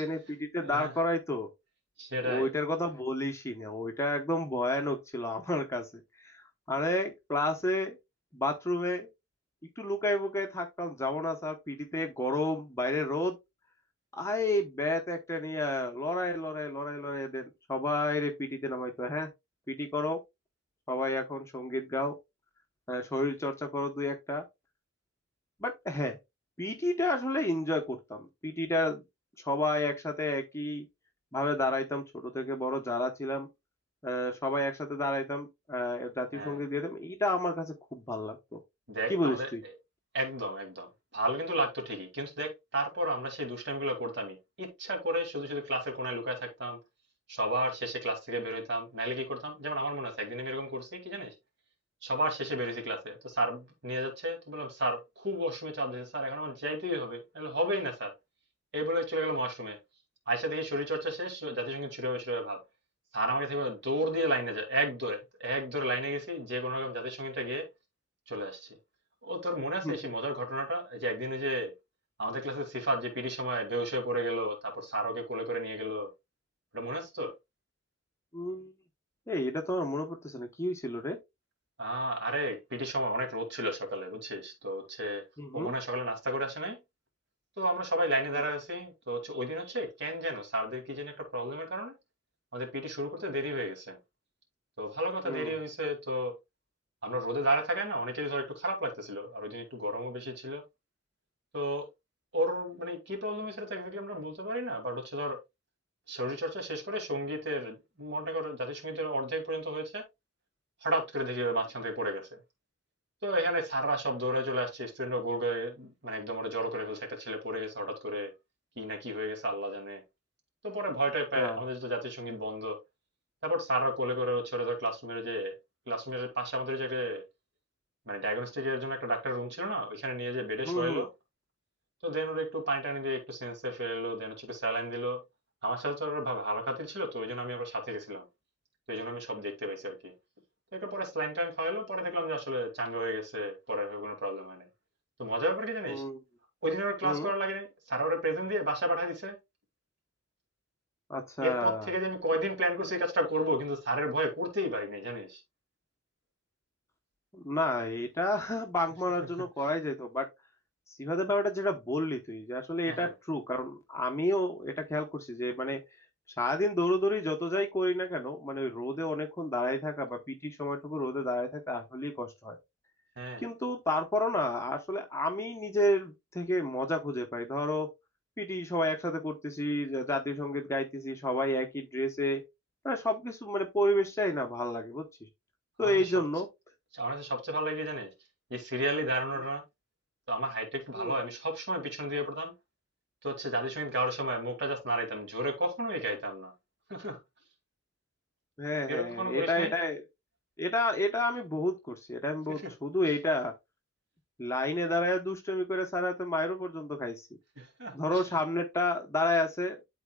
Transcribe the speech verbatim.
পিটিতে দাঁড় করাইতো ওইটার কথা বলিসই না, ওইটা একদম ভয়ানক ছিল আমার কাছে। আরে ক্লাসে বাথরুমে একটু লুকাই বুকাই থাকতাম, যাবো না স্যার, পিটিতে গরম বাইরে রোদ, আই ব্যাট একটা নিয়ে লড়াই লড়াই লড়াই লড়াই দেন সবাই রে পিটিতে নামাইতো। হ্যাঁ পিটি করো, সবাই এখন সঙ্গীত গাও, শরীর চর্চা করো দুই একটা। বাট হ্যাঁ পিটিটা আসলে এনজয় করতাম, পিটিটা সবাই একসাথে একই ভাবে দাঁড়াইতাম, ছোট থেকে বড় যারা ছিলাম সবাই একসাথে দাঁড়াইতাম, জাতীয় সঙ্গীত দিতাম, এটা আমার কাছে খুব ভালো লাগতো। কি বলিস তুই? একদম একদম ভালো কিন্তু লাগতো ঠিকই, কিন্তু দেখ তারপর আমরা সেই দুষ্টামি গুলো করতামই ইচ্ছা করে, শুধু শুধু ক্লাসের কোনায় লুকায় থাকতাম, সবার শেষে ক্লাস থেকে বেরোইতাম। নাহলে কি করতাম, যেমন আমার মনে আছে একদিন আমি এরকম করছি কি জানিস, সবার শেষে বেরোইছি ক্লাসে, তো স্যার নিয়ে যাচ্ছে, তো বললাম স্যার খুব ওয়াশরুমে চাপ দিয়েছে স্যার, এখন আমার যাইতেই হবে, হবেই না স্যার, এই বলে চলে গেলাম ওয়াশরুমে। আয়সা দেখি শরীর চর্চা শেষ, জাতীয় সঙ্গীত শুরু হবে শুরু হবে ভাব, স্যার আমাকে থেকে দৌড় দিয়ে লাইনে যায়, এক দৌড়ে এক দৌড়ে লাইনে গেছি, যে কোনো রকম জাতীয় সঙ্গীতটা গিয়ে চলে আসছি। ও তোর মনে আছে সেই মজার ঘটনাটা, যে একদিন ওই যে আমাদের ক্লাসে সিফাত যে পিটির সময় বেহুশ হয়ে পড়ে গেল, তারপর স্যার ওকে কোলে করে নিয়ে গেল, ওটা মনে আছে তোর? এই এটা তো আমার মনে পড়তেছে না, কি হয়েছিল রে? আহ আরে পিটির সময় অনেক রোদ ছিল সকালে, বুঝছিস, তো হচ্ছে ও মনে হয় সকালে নাস্তা করে আসে নাই, তো আমরা সবাই লাইনে দাঁড়া আছি, তো হচ্ছে ওই দিন হচ্ছে কেন যেন স্যারদের কি যেন একটা প্রবলেমের কারণে আমাদের পিটি শুরু করতে দেরি হয়ে গেছে। তো ভালো কথা দেরি হয়েছে, তো আমরা রোদে দাঁড়িয়ে থাকায় না অনেকেরই ধর একটু খারাপ লাগতেছিল, আর ওই দিন একটু গরমও বেশি ছিল, তো ওর মানে কি প্রবলেম হয়েছিল তো এক্স্যাক্টলি আমরা বলতে পারি না, বাট হচ্ছে ধর শরীর চর্চা শেষ করে সঙ্গীতের মনে করো জাতীয় সঙ্গীতের অর্ধেক পর্যন্ত হয়েছে, হঠাৎ করে দেখি মাঝখান থেকে পড়ে গেছে। তো এখানে স্যাররা সব দৌড়ে চলে আসছে, স্টুডেন্টরা গোল করে মানে একদম ওরা জড়ো করে ফেলছে, একটা ছেলে পড়ে গেছে হঠাৎ করে, কি না কি হয়ে গেছে আল্লাহ জানে। তো পরে ভয়টাই পায়, আমাদের যেহেতু জাতীয় সঙ্গীত বন্ধ, তারপর স্যাররা কোলে করে হচ্ছে ওরা ধর ক্লাসরুমের যে ক্লাসরুমের পাশে আমাদের যে মানে ডায়াগনস্টিকের জন্য একটা ডাক্তার রুম ছিল না, ওইখানে নিয়ে যে বেডে শোয়ালো, তো দেন ওরা একটু পানি টানি দিয়ে একটু সেন্সে ফেললো, দেন হচ্ছে স্যালাইন দিল। আমার সাথে তো ওরা ভালো খাতির ছিল, তো ওই জন্য আমি আবার সাথে গেছিলাম, তো এই জন্য আমি সব দেখতে পাইছি আর কি। তো পরে স্লাইন টাইম খাওয়ালো, পরে দেখলাম যে আসলে চাঙ্গা হয়ে গেছে, পরে কোনো প্রবলেম হয় নাই। তো মজার ব্যাপার কি জানিস, ওই দিন ওরা ক্লাস করার লাগে স্যার ওরা প্রেজেন্ট দিয়ে বাসায় পাঠিয়ে দিছে। আচ্ছা, এরপর থেকে যে আমি কয়দিন প্ল্যান করছি এই কাজটা করবো, কিন্তু স্যারের ভয়ে করতেই পারি নাই জানিস। না এটা বাঙ্ক মারার জন্য করাই যেত, বাট সিফাতের ব্যাপারটা যেটা বললি তুই যে আসলে এটা ট্রু, কারণ আমিও এটা খেয়াল করছি যে মানে সারাদিন দৌড়োদৌড়ি যত যাই করি না কেন, মানে ওই রোদে অনেকক্ষণ দাঁড়ায় থাকা বা পিটির সময়টুকু রোদে দাঁড়ায় থাকা আসলেই কষ্ট হয়। কিন্তু তারপরও না আসলে আমি নিজের থেকে মজা খুঁজে পাই। ধরো পিটি সবাই একসাথে করতেছি, জাতীয় সঙ্গীত গাইতেছি, সবাই একই ড্রেসে, মানে সবকিছু মানে পরিবেশটাই না ভালো লাগে, বুঝছিস? তো এই জন্য আমার সবচেয়ে ভালো লাগে জানিস যে সিরিয়ালি দাঁড়ানোটা, তো আমার হাইটটা একটু ভালো হয়, আমি সবসময় পিছনে দিয়ে পড়তাম, তো হচ্ছে জাতীয় সঙ্গীত গাওয়ার সময় মুখটা জাস্ট নাড়াইতাম, জোরে কখনোই গাইতাম না। হ্যাঁ এটা এটা এটা এটা আমি বহুত করছি, এটা আমি বহুত শুধু এইটা লাইনে দাঁড়ায় দুষ্টমি করে স্যার হাতে মায়েরও পর্যন্ত খাইছি। ধরো সামনেরটা দাঁড়ায় আছে,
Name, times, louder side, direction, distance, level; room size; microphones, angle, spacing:
voice 1, 0.0-1.5 2.2-5.9 6.2-7.9 8.3-9.1 9.8-13.4 14.1-19.3 19.7-20.2 20.9-22.2 22.9-24.4 25.6-26.2 26.6-29.0 29.4-30.8 31.3-33.5 34.0-38.6 39.1-39.6 69.8-69.9 78.3-78.7 79.3-81.2 85.4-85.7 95.2-95.5 121.4-121.6 130.6-131.1 145.9-146.2 147.0-147.3 151.1-151.9 157.3-160.3 160.9-165.8 166.4-172.6 173.4-177.9 178.4-182.4 182.8-185.1 185.8-186.5 191.0-191.1 198.6-200.0 200.6-203.5 204.4-207.3 207.9-209.8, left 1 dB, 15° left, 0.9 m, -31 dB
voice 2, 0.6-0.9 2.0-2.5 36.3-36.6 38.9-39.5 40.1-40.9 41.1-46.8 47.3-51.3 52.0-58.1 58.7-59.8 60.3-62.6 63.1-67.7 68.3-68.7 69.2-71.7 72.2-76.1 76.7-77.3 81.8-85.2 85.5-86.8 87.6-91.9 92.5-94.0 94.8-96.3 97.0-100.6 101.5-101.9 102.3-105.4 106.1-110.0 110.8-112.3 113.2-118.3 118.8-120.0 120.6-122.8 123.4-125.5 125.9-127.2 128.1-131.1 132.0-135.2 135.6-138.2 138.9-140.1 140.7-144.7 145.2-146.0 146.6-149.3 151.4-155.4 162.9-163.1 173.2-173.5 185.8-186.1 186.9-188.1 188.5-189.6 190.3-192.5 193.2-196.5 196.9-197.2 198.9-199.7 202.6-202.7 207.6-207.9, right 1 dB, 50° right, 2.5 m, -32 dB
12.0 x 4.1 x 2.3 m
head